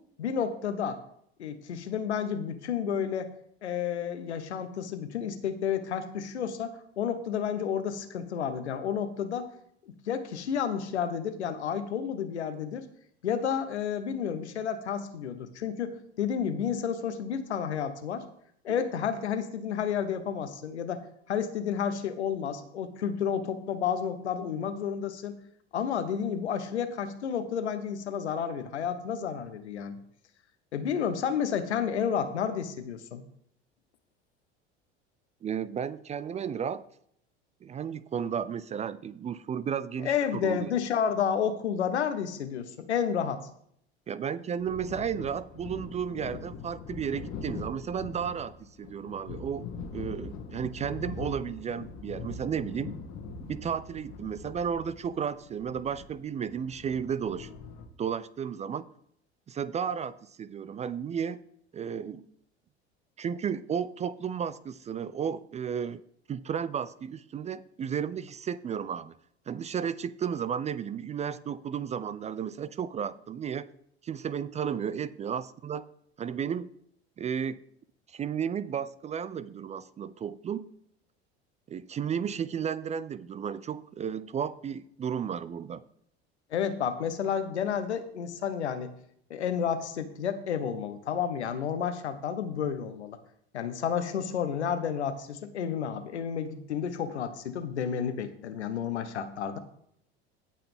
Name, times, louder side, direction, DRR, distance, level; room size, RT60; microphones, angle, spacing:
voice 1, 0.2-1.0 1.4-3.3 3.6-9.5 10.1-12.8 13.2-18.2 18.6-21.0 21.3-25.3 25.7-30.0 30.7-33.2 40.0-43.4 86.5-88.9 89.3-93.2 93.5-99.6, left 8 dB, 85° left, 9 dB, 1.0 m, -31 dB
voice 2, 35.4-36.8 37.6-40.7 44.1-49.7 49.9-52.9 53.4-57.5 58.0-58.9 59.5-61.4 61.7-62.2 63.2-66.0 66.3-69.1 69.5-73.7 74.0-75.8 76.2-76.7 77.2-77.6 78.1-80.7 81.7-85.8, right 7 dB, 20° right, 16 dB, 0.4 m, -33 dB
sound 1, 44.5-57.9, left 5 dB, 55° left, 1.6 m, -42 dB
16.5 x 5.8 x 3.5 m, 0.69 s
hypercardioid pair, 75°, 33 cm